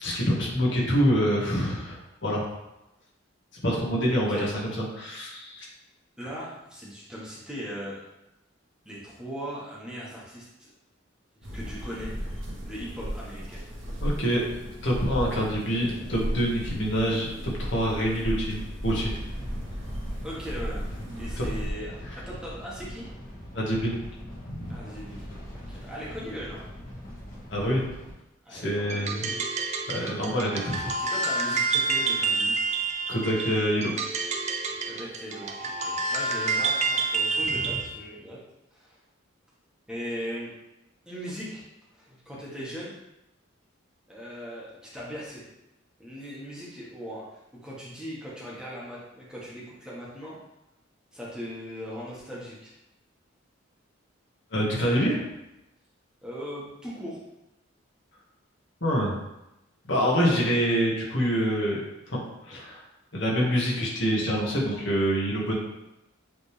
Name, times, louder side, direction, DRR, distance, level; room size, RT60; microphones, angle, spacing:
voice 1, 0.0-2.4 3.6-4.5 4.9-5.7 14.0-14.4 14.8-17.3 17.6-19.1 21.4-21.5 23.5-23.9 24.4-24.8 27.5-27.8 28.5-29.3 29.9-30.9 33.1-33.9 54.5-55.2 58.8-59.2 59.8-61.8 62.1-62.2 62.4-62.8 63.1-65.6, equal, 60° left, -3 dB, 1.7 m, -26 dB
voice 2, 6.2-8.0 8.8-10.7 11.3-12.1 12.6-13.6 20.2-20.8 21.1-23.1 24.7-25.3 25.5-26.6 28.4-29.4 30.1-30.2 31.0-32.6 34.8-38.4 38.7-39.0 39.9-40.5 41.1-41.6 41.9-42.9 44.1-45.4 46.0-47.2 47.6-50.4 51.1-52.7 56.2-57.2, equal, 5° right, -7 dB, 1.3 m, -39 dB
sound 1, 11.4-21.7, equal, 75° right, 1.7 m, -35 dB
sound 2, 19.0-28.1, equal, 45° left, 1.9 m, -42 dB
sound 3, 28.9-37.9, right 4 dB, 35° right, 0.4 m, -28 dB
7.9 x 3.5 x 3.3 m, 0.92 s
head